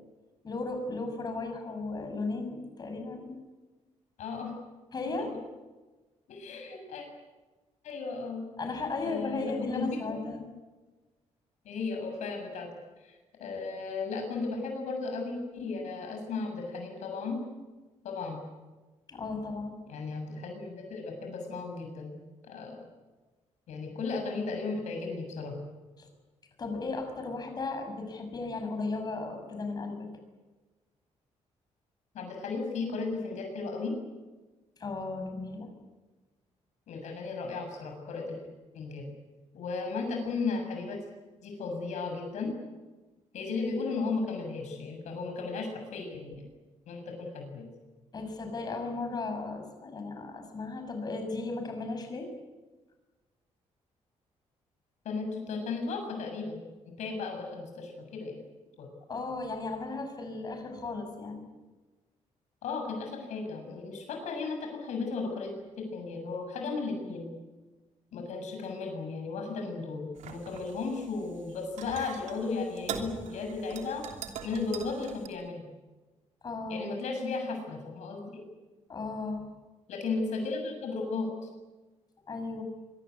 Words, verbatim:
له ر له فراوايح ولونين تقريبًا. آه. هي؟ أيوه آه. أنا ح أيوه يبقى آآ هي دي اللي أنا وفي سمعتها. هي آه فعلًا بتاعته. آآ لأ كنت باحب برضه أوي أسمع عبد الحليم طبعًا، طبعًا. آه طبعًا. يعني عبد الحليم من الناس اللي باحب أسمعهم جدًا. آآ يعني كل أغانيه تقريبًا بتعجبني بصراحة. طب إيه أكتر واحدة بتحبيها يعني قريبة كده من قلبِك؟ عبد الحليم في قارئة الفنجان حلوة أوي. آه جميلة. من الأغاني الرائعة بصراحة قارئة الفنجان. ومن تكون حبيبتي دي فظيعة جدًا. هي دي اللي بيقولوا إن هو ما كمّلهاش، يعني ك هو ما كمّلهاش حرفيًا يعني، من تكون حبيبتي. آآ تصدقي أول مرّة أس يعني أسمعها، طب دي ما كمّلهاش ليه؟ كانت ت كان اتوفى تقريبًا، تعب بقى ودخل مستشفى كده يعني، اتوفى. آه يعني عملها في الآخر خالص يعني. آه كانت آخر حاجة، مش فاكرة هي من تكون حبيبتي والّا قارئة الفنجان، هو حاجة من الاتنين، ما كانش كمّلهم يعني واحدة من دول، ما كمّلهمش وبس بقى بيقعدوا يعني يعيدوا الكوبليهات بتاعتها من البروفات اللي كان بيعملها. يعني آه. ما طلعش بيها حفلة، فاهمة قصدي؟ آه. لكن متسجلة بقى كبروفات. أيوه.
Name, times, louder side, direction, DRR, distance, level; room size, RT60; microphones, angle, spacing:
voice 1, 0.4-3.4 4.9-5.3 8.6-10.4 19.1-19.7 26.0-26.1 26.6-30.1 34.8-35.7 48.1-52.3 59.1-61.4 76.4-76.9 78.9-79.5 82.3-82.6, left 3 dB, 35° left, 5 dB, 6.3 m, -35 dB
voice 2, 4.2-4.5 5.2-5.3 6.3-7.0 7.8-8.4 9.0-10.2 11.6-12.7 13.0-17.5 18.0-18.4 19.9-22.1 22.4-22.8 23.7-25.6 32.1-33.9 36.9-38.4 38.7-39.1 39.5-41.0 41.4-42.5 43.3-46.3 46.9-47.7 55.0-56.6 57.0-58.4 58.8-58.9 62.6-67.3 68.1-74.0 74.4-75.7 76.7-78.3 79.9-81.3, left 4 dB, 85° left, 3 dB, 7.3 m, -35 dB
sound 1, 70.1-75.3, right 7 dB, 80° right, 3.2 m, -42 dB
25.0 x 23.0 x 8.4 m, 1.2 s
cardioid pair, 150°, 12 cm